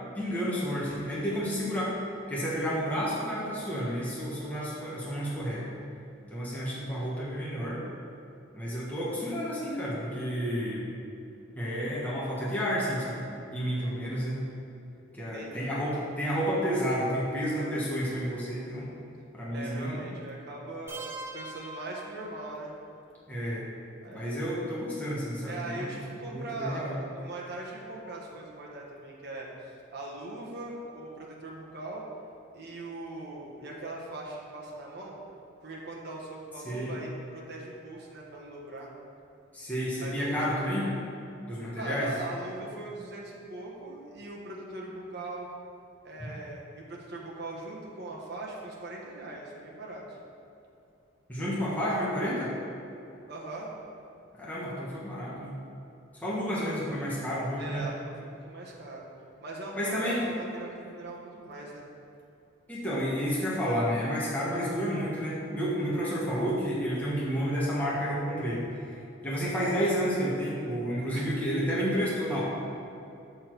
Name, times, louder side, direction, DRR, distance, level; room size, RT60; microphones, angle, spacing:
voice 1, 0.1-1.9 2.3-5.7 6.3-7.8 8.5-10.8 11.6-13.2 13.5-14.4 15.1-18.9 19.3-20.0 23.3-23.7 24.1-26.0 26.3-27.0 36.6-37.0 39.5-40.9 41.5-42.1 51.3-52.5 54.3-55.5 56.2-57.8 59.7-60.3 62.7-72.4, equal, 10° left, -8 dB, 1.3 m, -31 dB
voice 2, 15.2-15.7 19.5-21.1 21.3-22.7 24.0-24.3 25.5-32.0 32.5-35.2 35.6-38.9 40.0-40.4 41.7-45.5 46.0-50.2 53.3-53.7 57.6-59.0 59.4-61.8 71.1-71.3, right 2 dB, 55° right, -3 dB, 1.3 m, -40 dB
sound 1, 20.9-22.8, right 2 dB, 10° right, 0.4 m, -43 dB
6.8 x 6.4 x 4.6 m, 2.7 s
head